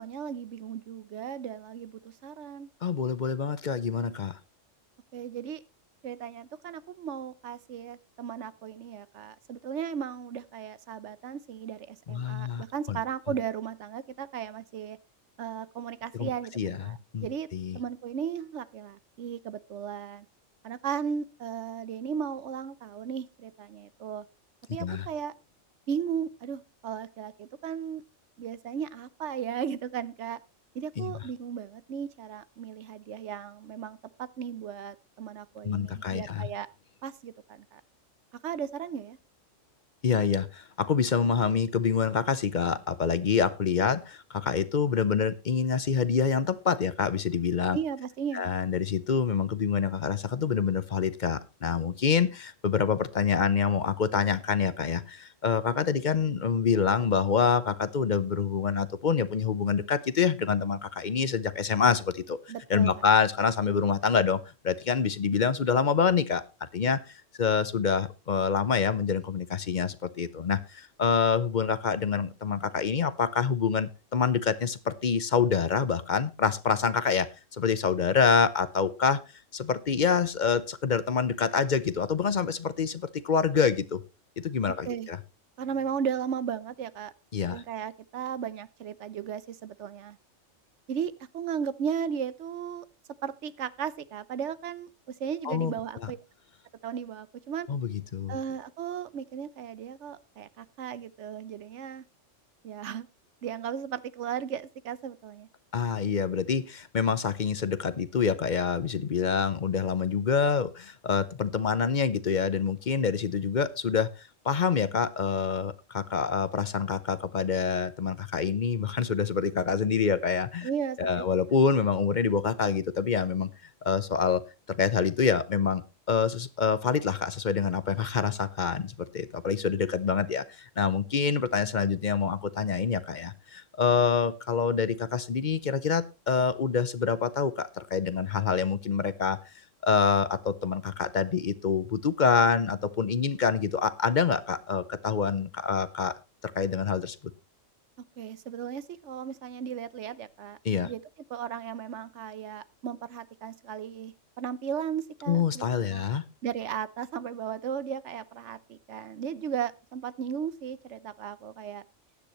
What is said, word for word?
Soalnya lagi bingung juga dan lagi butuh saran. Oh, boleh boleh banget, Kak. Gimana, Kak? Oke, jadi ceritanya tuh kan aku mau kasih teman aku ini ya, Kak. Sebetulnya emang udah kayak sahabatan sih dari S M A. Wah, Bahkan sekarang aku waduh, udah rumah tangga, kita kayak masih eh, komunikasian gitu komunikasi ya? kan. Mmm, Jadi baik. temanku ini laki-laki kebetulan. Karena kan eh, dia ini mau ulang tahun nih ceritanya itu. Tapi aku Iya. kayak bingung. Aduh, kalau laki-laki itu kan biasanya apa ya gitu kan, Kak. Jadi aku Iya, bingung banget nih cara milih hadiah yang memang tepat nih buat teman aku teman ini, Kakak biar ya? kayak pas gitu kan, Kak. Kakak ada saran nggak ya? Iya iya, aku bisa memahami kebingungan Kakak sih, Kak. Apalagi aku lihat Kakak itu benar-benar ingin ngasih hadiah yang tepat ya, Kak, bisa dibilang. Iya pastinya. Dan dari situ memang kebingungan yang Kakak rasakan tuh benar-benar valid, Kak. Nah, mungkin beberapa pertanyaan yang mau aku tanyakan ya, Kak, ya. Eee, Kakak tadi kan, mmm, bilang bahwa Kakak tuh udah berhubungan ataupun ya punya hubungan dekat gitu ya dengan teman Kakak ini sejak S M A seperti itu. Dan Betul, Kak. bahkan sekarang sampai berumah tangga dong. Berarti kan bisa dibilang sudah lama banget nih, Kak. Artinya se sudah, eee, lama ya menjalin komunikasinya seperti itu. Nah, eee, hubungan Kakak dengan teman Kakak ini apakah hubungan teman dekatnya seperti saudara bahkan ras perasaan Kakak ya, seperti saudara ataukah seperti ya, s eee, sekedar teman dekat aja gitu atau bahkan sampai seperti seperti keluarga gitu? Itu gimana Kak Oke. kira-kira? Karena memang udah lama banget ya, Kak, dan Iya, kayak kita banyak cerita juga sih sebetulnya. Jadi aku nganggepnya dia itu seperti kakak sih, Kak, padahal kan usianya juga di oh bawah aku Kak, ya, satu tahun di bawah aku. Cuman, oh begitu. eee, aku mikirnya kayak dia kok kayak kakak gitu. Jadinya ya dianggap seperti keluarga sih, Kak, sebetulnya. Ah, iya berarti memang saking sedekat itu ya, Kak, ya, bisa dibilang udah lama juga, eee, pertemanannya gitu ya dan mungkin dari situ juga sudah paham ya, Kak, eee, Kakak, eee, perasaan Kakak kepada teman Kakak ini bahkan sudah seperti Kakak sendiri ya, Kak, ya. Iya, Ya seperti itu, Kak. walaupun memang umurnya di bawah Kakak gitu, tapi ya memang, eee, soal terkait hal itu ya memang, eee, ses eee, valid lah, Kak, sesuai dengan apa yang Kakak rasakan, seperti itu. Apalagi sudah dekat banget ya. Nah mungkin pertanyaan selanjutnya yang mau aku tanyain ya, Kak, ya. Eee, kalau dari Kakak sendiri kira-kira, eee, udah seberapa tahu Kak terkait dengan hal-hal yang mungkin mereka, eee, atau teman Kakak tadi itu butuhkan ataupun inginkan gitu, a ada nggak Kak, eee, ketahuan Kak eee, Kak terkait dengan hal tersebut? Oke, sebetulnya sih kalau misalnya dilihat-lihat ya, Kak, Iya. dia itu tipe orang yang memang kayak memperhatikan sekali penampilan sih, Kak, Oh, style sebetulnya. ya? Dari atas sampai bawah tuh dia kayak perhatikan. Dia juga sempat nyinggung sih cerita ke aku kayak,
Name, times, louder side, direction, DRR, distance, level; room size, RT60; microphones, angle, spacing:
voice 1, 0.0-2.7 5.1-5.6 6.0-15.0 15.4-17.5 17.7-20.3 20.6-24.2 24.7-25.3 25.9-28.0 28.4-30.4 30.7-36.7 37.0-37.8 38.4-39.2 47.7-48.5 62.5-63.0 84.8-85.1 85.6-87.1 87.5-90.2 90.9-92.9 93.2-96.2 96.8-97.7 98.3-102.0 102.6-103.1 103.4-105.5 120.6-121.3 148.2-150.6 150.8-151.0 151.3-156.0 156.4-161.8, right 8 dB, 70° right, 17 dB, 1.1 m, -35 dB
voice 2, 2.8-4.4 12.1-13.0 16.1-16.3 16.6-17.3 17.5-17.8 24.8-25.1 31.0-31.1 35.6-36.5 40.0-47.8 48.3-62.4 62.7-66.4 66.7-67.0 67.4-77.3 77.6-79.2 79.5-84.0 84.4-85.2 87.3-87.6 95.4-95.7 96.0-96.1 97.7-98.4 105.7-120.7 121.0-123.5 123.8-124.4 124.7-139.4 139.8-146.1 146.4-147.2 150.6-150.9 155.3-156.2, left 6 dB, 45° left, 15 dB, 0.7 m, -26 dB
15.5 x 10.5 x 3.0 m, 0.26 s
omnidirectional pair, 1.3 m